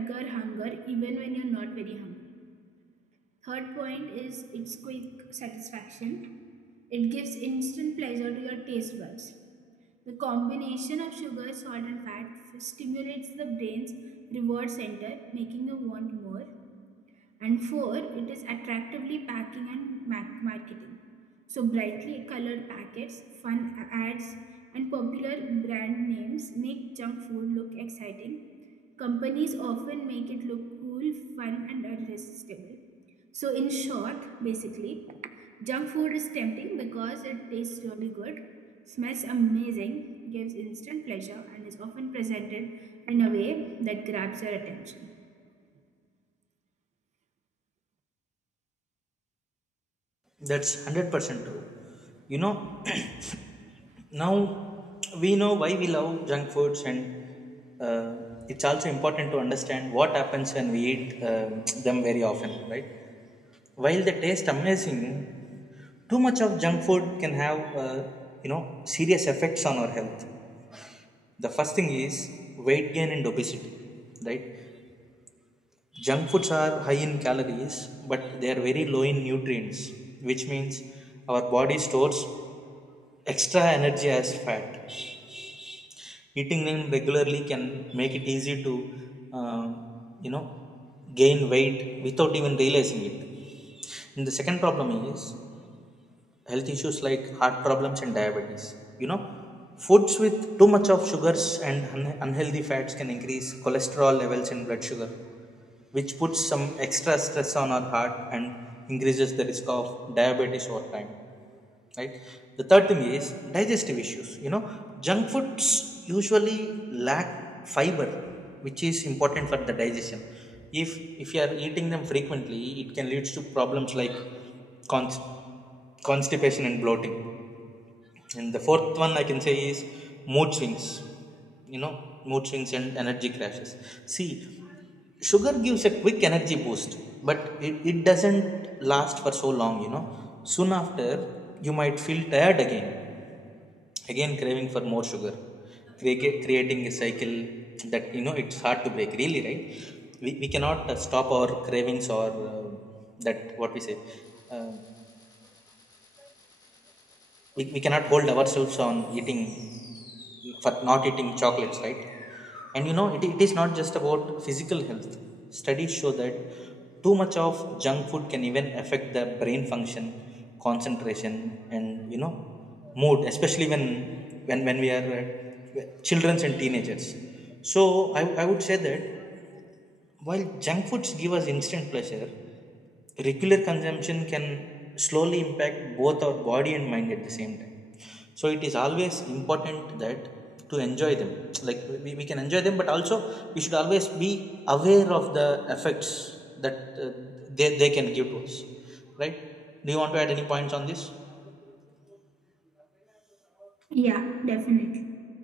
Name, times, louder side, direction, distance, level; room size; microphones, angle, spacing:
voice 1, 0.0-2.2 3.4-6.3 6.9-9.3 10.1-14.0 14.3-16.5 17.4-21.0 21.5-24.4 24.7-28.4 29.0-32.8 33.3-35.1 35.6-38.4 38.9-45.1 203.9-205.0, right 6 dB, 45° right, 0.9 m, -32 dB
voice 2, 50.4-51.6 52.3-53.4 54.1-54.5 55.0-57.1 57.8-58.2 58.5-62.8 63.8-65.2 66.1-68.1 68.4-70.1 70.7-71.0 71.4-72.3 72.6-73.8 74.2-74.4 75.9-79.9 80.2-80.8 81.3-82.3 83.3-88.8 89.3-89.8 90.2-90.5 91.1-93.1 93.5-95.3 96.5-98.7 99.0-99.2 99.8-105.1 105.9-108.5 108.9-111.1 112.0-117.3 117.7-118.2 118.6-120.4 120.7-124.2 124.9-125.2 126.0-127.1 128.3-131.1 131.7-131.9 132.2-134.4 135.2-136.9 137.2-140.0 140.4-141.3 141.6-142.9 144.0-145.4 146.0-147.5 147.8-149.9 150.2-152.8 153.2-154.2 154.5-154.8 157.6-159.7 160.4-162.0 162.7-165.0 165.5-166.7 167.0-170.1 170.6-172.3 172.8-174.1 174.5-175.3 175.7-177.1 177.6-179.0 180.2-182.3 183.2-184.6 185.0-187.6 188.0-190.2 190.7-194.4 194.7-198.6 199.2-199.4 199.8-201.1 203.6-203.7, equal, 5° right, 1.1 m, -26 dB
sound 1, 154.2-164.0, left 2 dB, 25° left, 2.5 m, -49 dB
23.5 x 17.0 x 2.6 m
cardioid pair, 110°, 17 cm